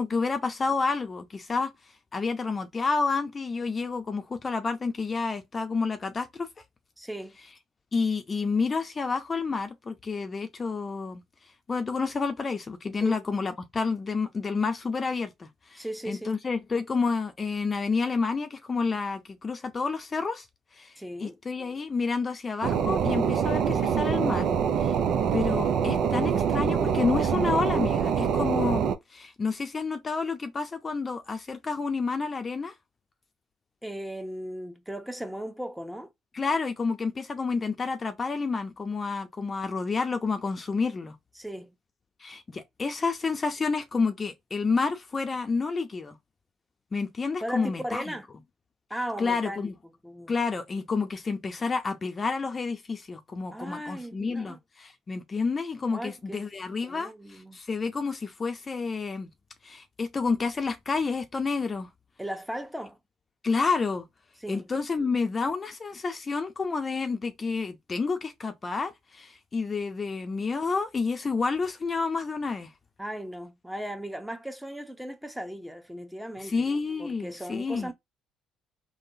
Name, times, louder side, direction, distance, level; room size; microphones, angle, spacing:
voice 1, 0.0-1.7 2.1-6.5 7.9-11.2 11.7-20.5 20.7-20.9 21.2-24.5 24.8-24.9 25.3-28.8 29.1-32.7 36.3-41.2 42.2-46.2 46.9-48.2 49.2-49.7 50.3-59.3 59.6-61.9 63.4-64.1 64.5-72.7 76.4-77.9, left 4 dB, 35° left, 0.6 m, -29 dB
voice 2, 7.0-7.4 13.0-13.2 15.8-16.3 21.0-21.4 33.8-36.1 41.4-41.7 47.4-48.3 48.9-49.7 50.0-50.4 53.5-54.6 55.9-56.5 56.8-57.6 62.2-63.0 64.4-64.7 73.0-76.7 77.0-77.9, right 1 dB, 5° right, 0.8 m, -37 dB
sound 1, 22.6-28.9, right 7 dB, 60° right, 0.5 m, -25 dB
3.6 x 2.1 x 2.7 m
hypercardioid pair, 60°, 0 cm